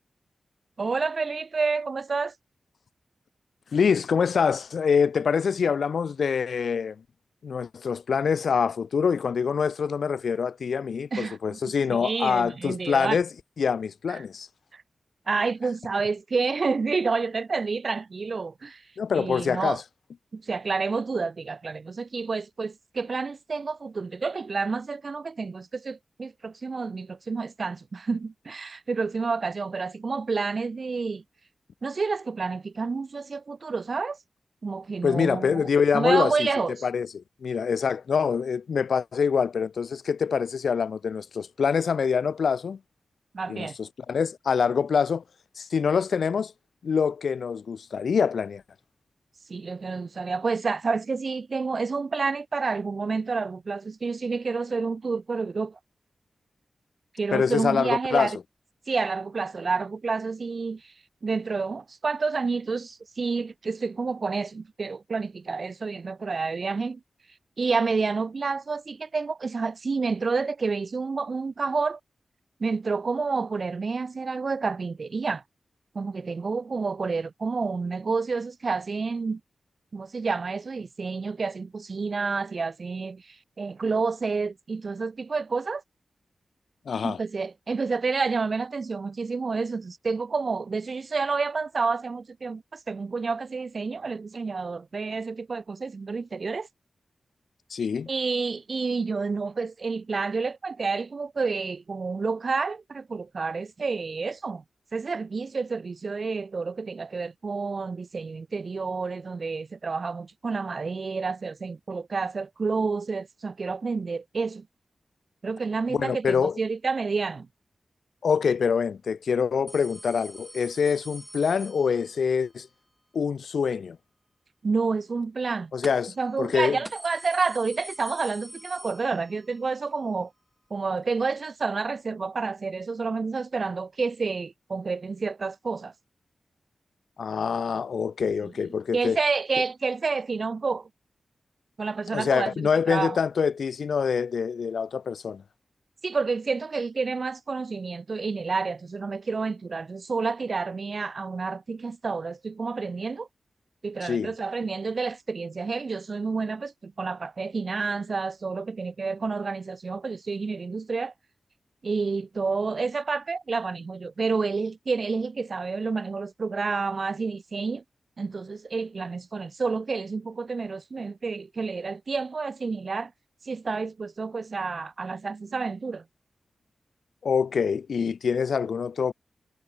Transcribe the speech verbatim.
Hola Felipe, ¿cómo estás? Liz, ¿cómo estás? Eh, ¿te parece si hablamos de nuestros planes a futuro? Y cuando digo nuestros no me refiero a ti y a mí, por supuesto, sino Sí, en, a en tus general. planes y a mis planes. Ay, pues sabes qué, sí, no, yo te entendí, tranquilo. No, pero por Y si no, acaso. si aclaremos dudas, diga, aclaremos aquí, pues, pues, ¿qué planes tengo a futuro? Yo creo que el plan más cercano que tengo es que estoy mis próximos, mi próximo descanso, mi próxima vacación, pero así como planes de, no soy de las que planifican mucho hacia futuro, ¿sabes? Como que Pues mira, pe- no, no me digámoslo veo muy así, si te lejos. parece. Mira, exacto, no, eh, me pasa igual, pero entonces, ¿qué te parece si hablamos de nuestros planes a mediano plazo Más y bien. nuestros planes a largo plazo? Si no los tenemos, lo que nos gustaría planear. Sí, lo que nos gustaría, pues, sa- sabes que sí tengo, es un plan y para algún momento a largo plazo, es que yo sí me quiero hacer un tour por Europa, quiero Pero ese hacer es a un largo viaje largo, plazo. sí, a largo plazo, largo plazo, sí, dentro de unos cuantos añitos, sí, estoy como con eso, quiero planificar eso, irme por allá de viaje, y a mediano plazo, así que tengo, o sea, sí, me entró desde que me hice un, un cajón, me entró como ponerme a hacer algo de carpintería, como que tengo como poner como un negocio de esos que hacen, ¿cómo se llama eso? Diseño, que hacen cocinas y hacen eh, closets y todo ese tipo de cosas. Ajá. Empecé, empecé a, tener, a llamarme la atención muchísimo eso, entonces tengo como, de hecho yo eso ya lo había pensado hace mucho tiempo, pues tengo un cuñado que hace diseño, él es diseñador de ese tipo de cosas, diseño de interiores, Sí. y, y yo no, pues el plan, yo le comenté a él como que como un local para colocar este, eso, ese servicio, el servicio de todo lo que tenga que ver con diseño de interiores, donde se trabaja mucho con la madera, hacerse, colocar, hacer closets, o sea, quiero aprender eso. Creo que es la meta Bueno, que tengo así pero ahorita mediano. ok, pero ven, te quiero preguntar algo. ¿Ese es un plan o ese es un sueño? No, es un plan. O sea, O es sea, fue un plan, ya porque, lo tengo hace rato. Ahorita que estamos hablando, fue que me acuerdo, de verdad, que yo tengo eso como, como, tengo de hecho hasta una reserva para hacer eso, solamente estoy esperando que se concreten ciertas cosas. ah, ok, ok, porque Que él se, te, que, que él se defina un poco con la o persona que va a sea, hacer no ese depende trabajo. tanto de ti, sino de, de, de la otra persona. Sí, porque siento que él tiene más conocimiento en el área, entonces no me quiero aventurar yo sola a tirarme a, a un arte que hasta ahora estoy como aprendiendo. Literalmente lo Sí, estoy aprendiendo de la experiencia de él. Yo soy muy buena pues con la parte de finanzas, todo lo que tiene que ver con organización, pues yo soy ingeniero industrial y toda esa parte la manejo yo, pero él tiene, él es el que sabe, lo manejo los programas y diseño. Entonces el plan es con él, solo que él es un poco temeroso, me dijo que, que le diera el tiempo de asimilar si estaba dispuesto pues a, a lanzarse esa aventura. ok. ¿Y tienes algún otro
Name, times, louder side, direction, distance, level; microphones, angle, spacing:
voice 1, 0.8-2.3 11.1-11.6 11.9-13.2 14.1-14.2 14.7-14.8 15.3-18.8 19.1-19.8 20.3-31.2 31.8-34.2 34.6-35.7 35.9-36.8 43.3-43.8 49.5-55.8 57.1-58.4 58.9-60.9 61.2-67.0 67.6-72.0 72.6-75.4 75.9-79.4 79.9-85.8 87.0-96.7 98.1-104.6 104.9-114.7 115.4-117.5 124.6-125.7 126.2-130.3 130.7-135.9 138.9-140.9 141.8-142.6 142.9-143.2 146.0-153.3 153.8-161.1 161.8-167.8 168.2-173.1 173.4-176.0, right 4 dB, 55° right, 0.6 m, -29 dB
voice 2, 3.7-7.0 7.4-13.3 13.6-14.5 19.0-19.8 35.0-36.5 36.8-42.8 43.5-45.2 45.6-46.5 46.8-48.6 57.3-58.4 86.9-87.2 97.7-98.1 115.9-116.6 118.2-122.7 123.1-124.0 125.7-126.8 137.2-139.2 142.1-145.4 154.0-154.3 177.2-179.1, left 6 dB, 85° left, 0.5 m, -25 dB
sound 1, 119.7-122.4 125.8-126.2 126.5-126.6 126.8-129.6 129.9-130.0 131.0-131.1, equal, 5° right, 3.5 m, -45 dB
wide cardioid pair, 95°, 0 cm